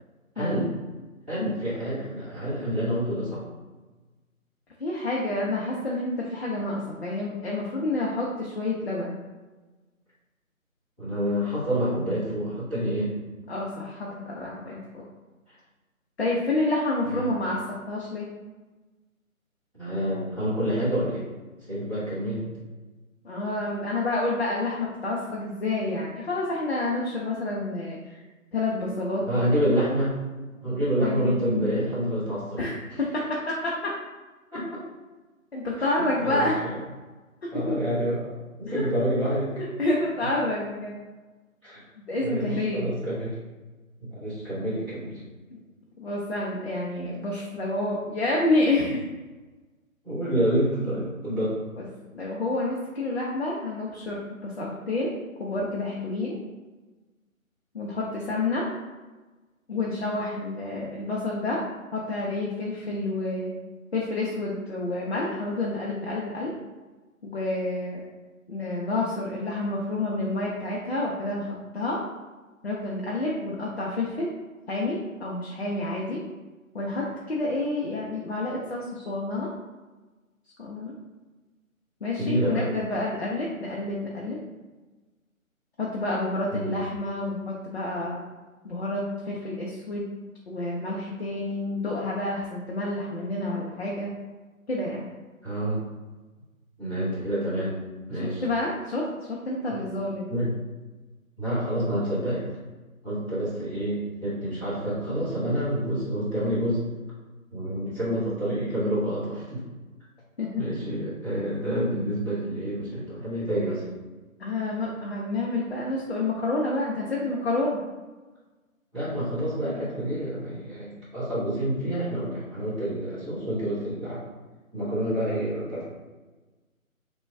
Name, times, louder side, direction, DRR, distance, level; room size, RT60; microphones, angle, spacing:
voice 1, 0.3-0.7 1.3-3.4 11.0-13.1 15.5-15.6 17.1-17.3 19.7-21.2 21.7-22.5 29.3-30.2 30.6-32.6 32.9-33.0 34.5-34.8 35.8-36.8 37.5-39.6 41.6-41.8 42.1-43.4 44.1-45.2 47.3-47.4 50.0-51.6 82.2-82.7 86.5-86.8 95.4-95.9 96.8-97.8 98.1-98.4 99.7-99.9 100.3-100.5 101.4-102.4 103.0-106.8 107.5-109.6 110.5-113.8 118.9-124.2 124.7-125.9, equal, 10° right, -16 dB, 1.0 m, -28 dB
voice 2, 4.8-9.1 13.5-15.0 16.2-17.6 17.9-18.3 23.2-28.2 28.5-29.2 31.0-31.4 32.6-32.7 33.0-33.9 35.5-36.6 37.4-37.8 38.7-38.8 39.6-41.0 42.1-42.9 46.0-49.0 51.8-51.9 52.1-55.1 55.4-56.4 57.7-58.7 59.7-61.6 61.9-63.5 63.9-66.5 67.2-68.0 68.5-71.5 71.7-72.0 72.6-74.3 74.7-76.2 76.7-79.5 80.6-80.9 82.0-84.4 85.8-88.2 88.6-90.1 90.5-94.1 94.7-95.0 98.4-100.3 110.4-110.6 114.4-117.8, left 2 dB, 45° left, -4 dB, 0.5 m, -29 dB
3.4 x 2.2 x 3.2 m, 1.2 s
figure-of-eight pair, 150°, 42 cm